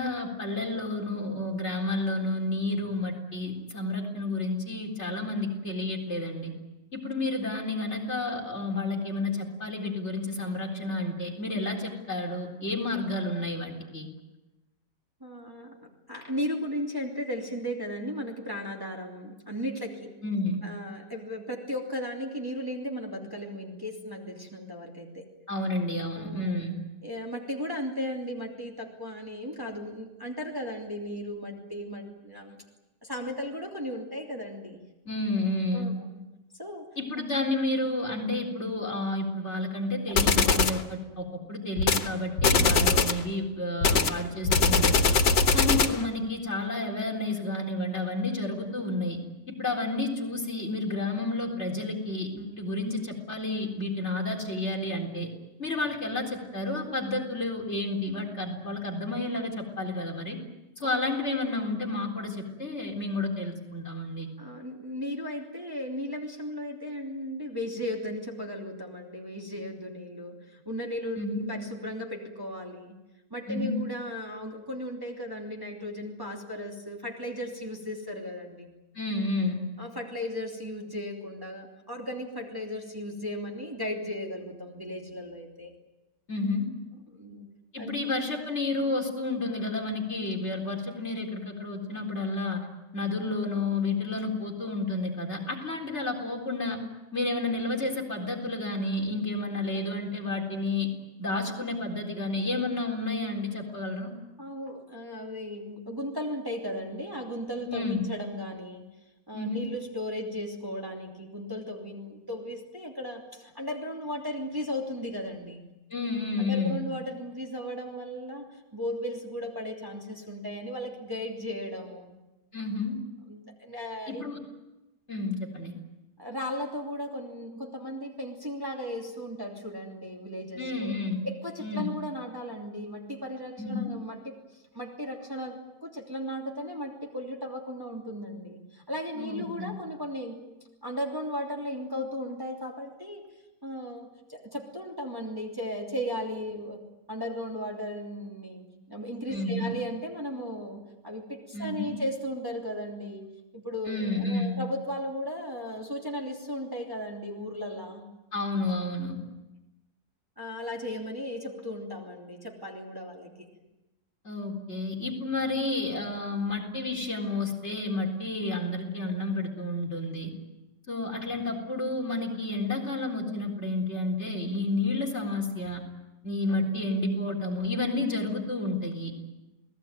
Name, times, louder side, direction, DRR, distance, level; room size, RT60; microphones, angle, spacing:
voice 1, 0.0-6.5 6.9-14.1 20.2-20.6 25.5-26.8 35.1-35.9 37.0-45.2 45.5-49.2 49.5-55.3 55.6-60.4 60.8-64.3 71.2-71.4 73.5-73.8 78.9-79.6 86.3-86.7 87.7-92.6 92.9-96.8 97.1-100.9 101.2-104.1 107.7-108.0 109.3-109.7 115.9-116.8 122.5-123.0 124.1-124.4 125.1-125.7 130.6-131.2 131.6-131.9 133.6-133.9 139.1-139.7 149.3-149.7 151.5-151.9 153.9-154.6 158.3-159.2 164.2-170.3 170.9-175.8 176.2-179.1, left 2 dB, 40° left, 0 dB, 4.3 m, -30 dB
voice 2, 15.2-20.1 20.6-25.3 26.2-26.6 27.0-32.6 33.0-34.8 35.7-36.2 36.5-36.9 40.1-40.2 60.8-61.0 64.4-73.0 73.3-78.7 79.8-85.7 87.1-87.5 87.8-88.0 104.4-108.9 109.3-115.6 116.4-122.1 123.3-124.3 126.2-130.9 131.2-140.4 140.8-158.1 160.4-163.5, equal, 10° right, -1 dB, 3.0 m, -36 dB
sound 1, 40.2-40.8 41.8-42.1 42.4-43.2 43.8-46.0, left 4 dB, 85° left, 2.1 m, -22 dB
28.5 x 19.0 x 9.1 m, 1.0 s
omnidirectional pair, 1.8 m